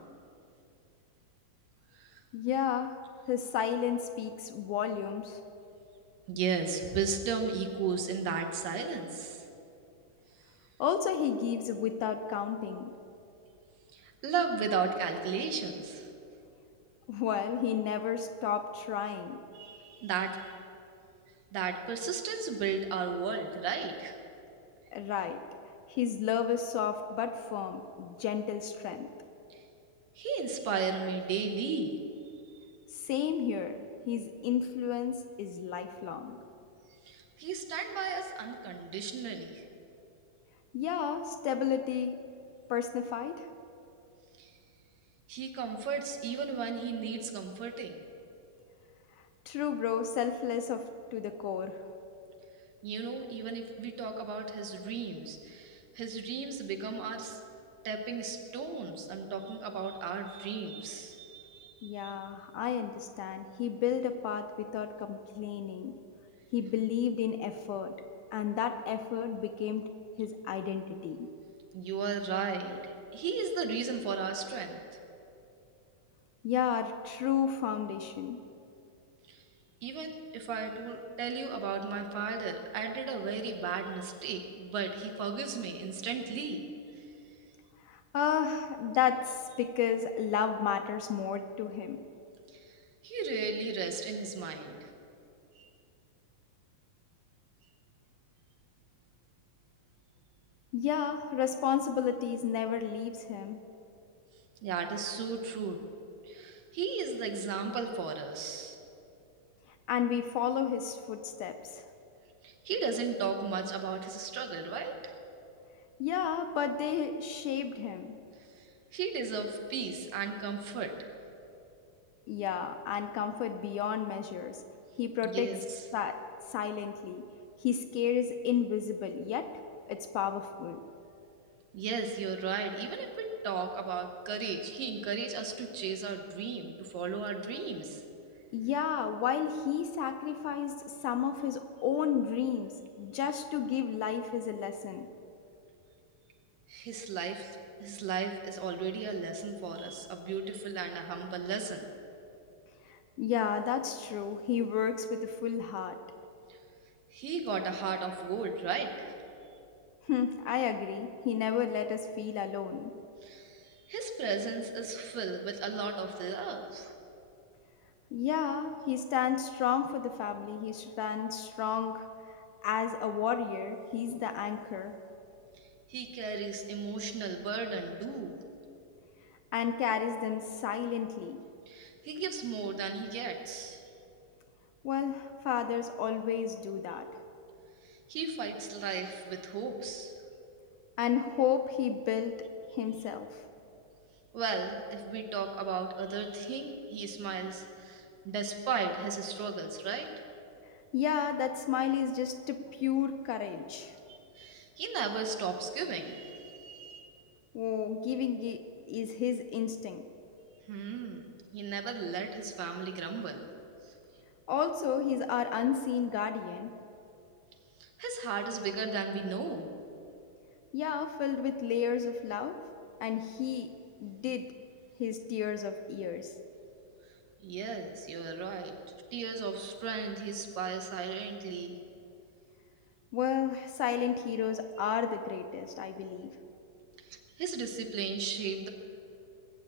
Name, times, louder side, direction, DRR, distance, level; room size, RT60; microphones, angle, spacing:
voice 1, 2.3-3.0 3.3-5.4 10.8-12.9 17.1-19.4 24.9-25.4 25.9-29.1 32.9-33.8 34.1-36.4 40.7-42.2 42.7-43.5 49.5-51.8 61.8-65.9 66.5-67.9 68.3-69.8 70.2-71.3 76.4-78.4 87.9-92.0 100.7-103.6 109.9-111.8 116.0-118.2 122.3-124.6 125.0-125.5 125.9-126.2 126.5-127.2 127.6-129.5 129.9-130.8 138.5-140.8 141.0-142.7 143.0-145.1 152.9-156.0 160.1-162.9 168.1-172.1 172.3-174.9 179.5-181.4 184.8-187.1 191.0-192.3 192.7-193.4 200.9-204.0 207.5-210.0 214.5-216.7 220.7-222.6 223.0-223.7 224.0-224.5 225.0-226.3 233.1-236.3, left 8 dB, 80° left, 7 dB, 2.0 m, -32 dB
voice 2, 6.3-9.5 13.9-16.1 19.5-20.6 21.5-24.2 29.5-29.6 30.2-32.0 37.0-39.6 44.4-44.5 45.3-48.0 52.8-57.4 57.8-62.2 71.7-75.0 79.3-79.4 79.8-86.7 87.0-87.1 92.5-92.8 93.0-94.9 95.6-95.7 104.6-105.8 106.2-108.8 112.4-115.2 118.4-121.1 125.2-125.9 131.7-138.0 146.7-151.8 156.5-156.6 157.1-159.1 163.2-166.9 175.6-178.4 181.7-183.8 187.8-190.1 194.3-200.1 204.1-207.1 210.7-213.4 213.8-213.9 217.8-219.7 227.1-227.2 227.4-228.8 229.1-231.8 237.0-238.7, right 5 dB, 80° right, 4 dB, 2.8 m, -35 dB
19.5 x 7.6 x 8.4 m, 2.7 s
omnidirectional pair, 3.9 m